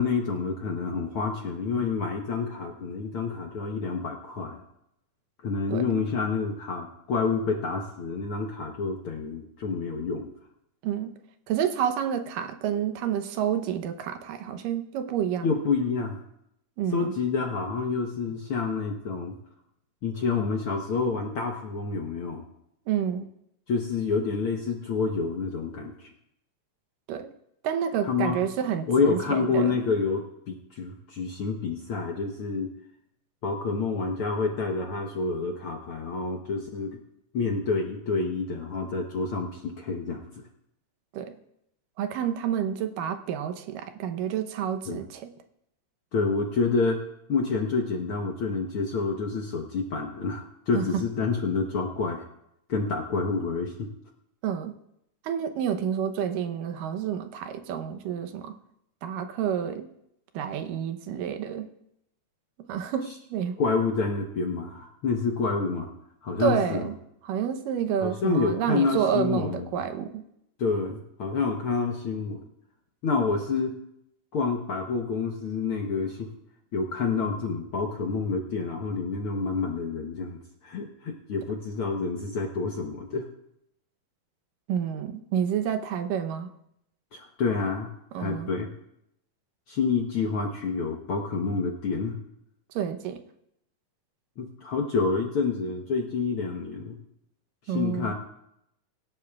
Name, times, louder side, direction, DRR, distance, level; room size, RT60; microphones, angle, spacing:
voice 1, 0.0-4.6 5.4-10.3 15.4-16.2 16.9-19.3 20.0-22.4 23.7-26.1 28.0-28.4 28.9-32.7 33.4-37.0 37.3-40.4 44.9-45.0 46.1-52.2 52.7-53.9 63.6-65.9 66.2-66.9 68.0-69.8 70.6-72.4 73.0-73.8 74.3-76.3 76.7-83.3 87.1-88.7 89.7-92.2 94.4-97.0 97.7-98.1, left 4 dB, 65° left, 1 dB, 1.4 m, -28 dB
voice 2, 10.8-11.2 11.5-15.5 16.8-17.1 22.9-23.3 27.1-27.3 27.6-29.8 41.1-41.4 42.0-45.3 50.7-50.8 54.4-54.7 55.2-58.6 59.0-59.9 60.3-61.7 62.7-63.6 66.4-66.9 67.2-70.2 84.7-86.5 88.1-88.5 92.7-93.2 97.7-98.1, right 8 dB, 90° right, 8 dB, 2.5 m, -29 dB
24.5 x 12.0 x 2.4 m, 0.80 s
omnidirectional pair, 3.8 m